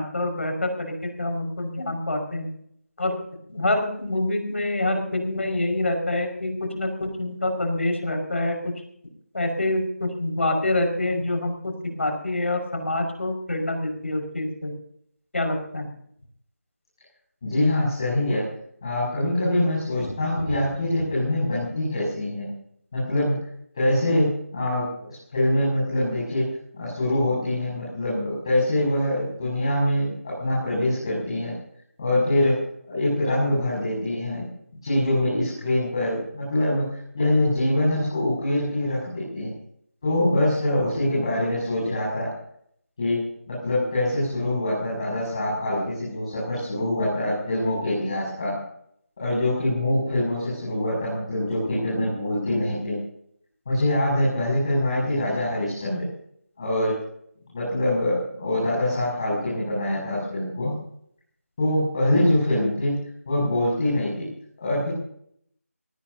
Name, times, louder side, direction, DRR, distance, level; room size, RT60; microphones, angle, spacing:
voice 1, 0.0-2.5 3.0-3.2 3.5-8.7 9.3-11.7 12.0-14.7 15.3-15.9 20.0-20.1 20.5-20.6, left 2 dB, 55° left, 5 dB, 5.5 m, -26 dB
voice 2, 17.4-18.4 18.8-22.5 22.9-23.3 23.8-24.3 24.5-26.4 26.7-30.1 30.4-31.5 32.0-32.5 32.9-34.5 34.8-39.5 40.0-42.3 43.0-43.2 43.5-48.5 49.2-53.0 53.7-56.0 56.6-56.9 57.5-60.7 61.6-63.0 63.3-64.3 64.6-64.9, left 1 dB, 20° left, -7 dB, 7.0 m, -24 dB
23.0 x 19.0 x 2.8 m, 0.69 s
figure-of-eight pair, 175°, 8 cm